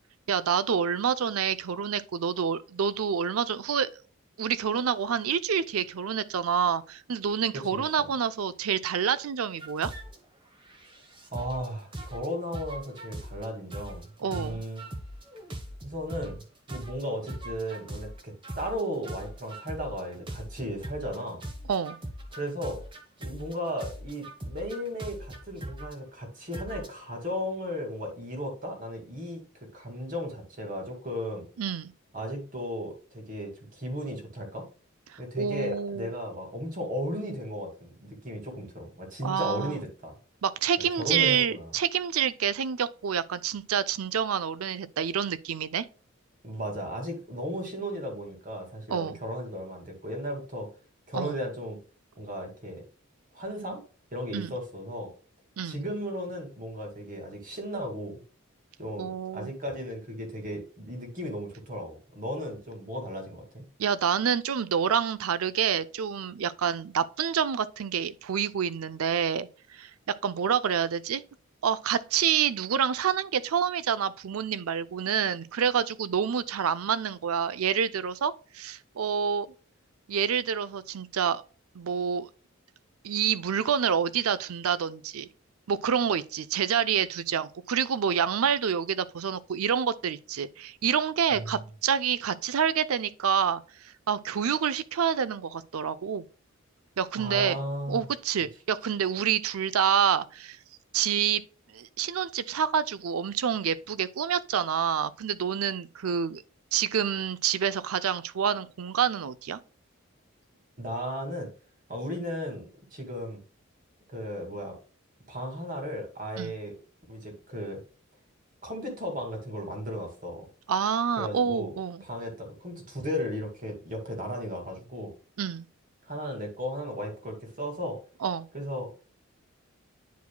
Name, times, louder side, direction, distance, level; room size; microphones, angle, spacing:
voice 1, 0.3-3.9 4.4-9.9 14.2-14.6 21.7-22.0 31.6-31.9 35.1-36.1 39.2-39.8 40.4-45.9 48.9-49.2 51.1-51.4 54.3-54.6 55.6-55.8 59.0-59.5 63.8-71.2 71.6-79.5 80.1-81.4 81.7-82.3 83.0-85.3 85.7-96.3 97.0-97.6 97.9-100.6 100.9-101.4 101.7-106.4 106.7-109.6 116.4-116.5 120.7-122.0 125.4-125.7 128.2-128.5, right 7 dB, 85° right, 0.5 m, -27 dB
voice 2, 7.5-8.1 11.3-14.9 15.8-16.4 16.7-21.4 22.3-22.8 23.2-29.4 29.7-31.5 32.1-34.7 35.2-40.1 41.0-41.7 46.4-50.7 51.1-51.8 52.2-52.8 53.3-53.8 54.1-55.1 55.6-58.2 58.8-63.7 91.3-91.6 97.2-98.1 110.8-111.5 111.9-112.7 112.9-113.4 114.1-114.8 115.3-116.8 117.1-117.8 118.6-120.5 121.2-121.7 122.0-125.1 126.1-128.0 128.5-128.9, equal, 40° right, 2.0 m, -35 dB
sound 1, 9.6-10.2 10.6-11.7 11.9-12.3 12.5-13.4 13.7-14.0 14.3-16.4 16.7-21.2 21.4-23.5 23.8-25.9 26.5-27.1, right 1 dB, 20° right, 1.0 m, -40 dB
10.0 x 4.7 x 2.2 m
head